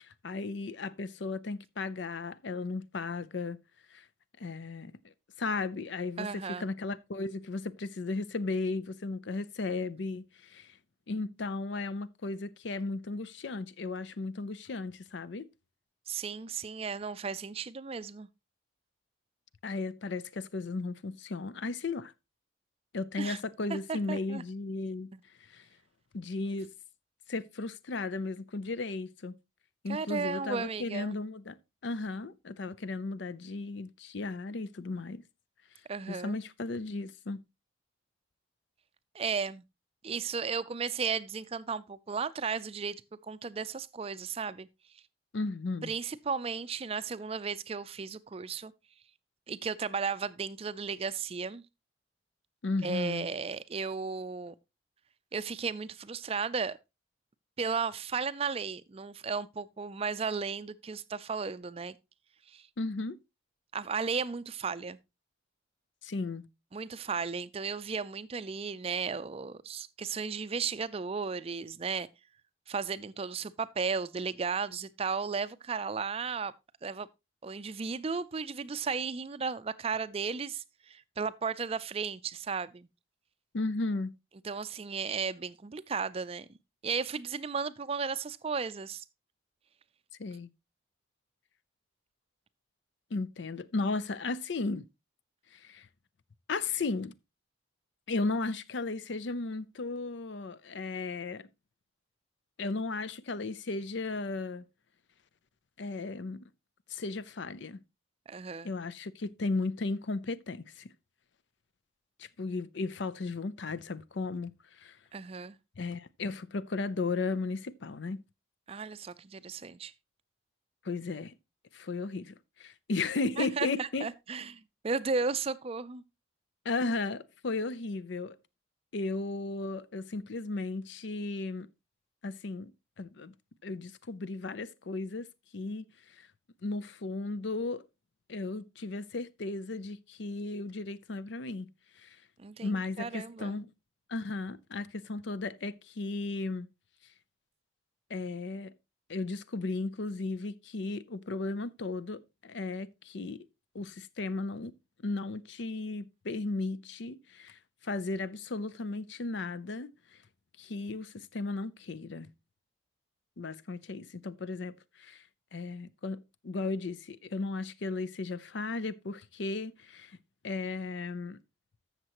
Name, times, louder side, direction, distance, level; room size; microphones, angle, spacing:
voice 1, 0.0-3.6 3.9-4.0 4.4-5.1 5.4-10.8 11.1-15.5 19.6-22.1 22.9-25.1 25.5-25.6 26.1-26.7 27.3-29.3 29.8-31.6 31.8-35.2 36.1-37.4 45.3-45.9 52.6-53.3 62.8-63.2 66.0-66.5 83.5-84.2 90.2-90.5 93.1-94.8 95.5-95.9 96.5-97.2 98.1-101.5 102.6-104.6 105.8-106.5 106.9-107.8 108.6-110.9 112.2-115.0 115.8-118.2 120.8-121.3 121.7-124.0 126.6-128.4 128.9-131.7 132.2-132.7 133.0-133.3 133.6-135.3 135.5-135.9 136.2-136.3 136.6-137.9 138.3-141.7 142.0-142.2 142.6-143.7 144.1-146.7 148.1-148.7 149.1-153.4 153.7-154.7 155.0-159.9 160.6-162.3 163.4-165.2 165.5-170.2 170.4-171.4, left 3 dB, 65° left, 0.6 m, -35 dB
voice 2, 6.2-6.7 16.1-18.3 23.2-23.4 23.7-24.4 29.9-31.1 35.9-36.4 39.1-39.6 40.0-43.0 43.3-44.7 45.8-48.7 49.5-51.6 52.8-54.5 55.3-56.8 57.6-62.0 62.5-62.6 63.7-65.0 66.7-72.1 72.7-76.5 76.8-77.1 77.4-82.9 84.4-86.5 86.8-89.0 108.3-108.7 115.1-115.6 118.7-119.9 123.4-126.0 142.4-143.6, right 5 dB, 30° right, 0.4 m, -35 dB
14.0 x 6.6 x 2.9 m
head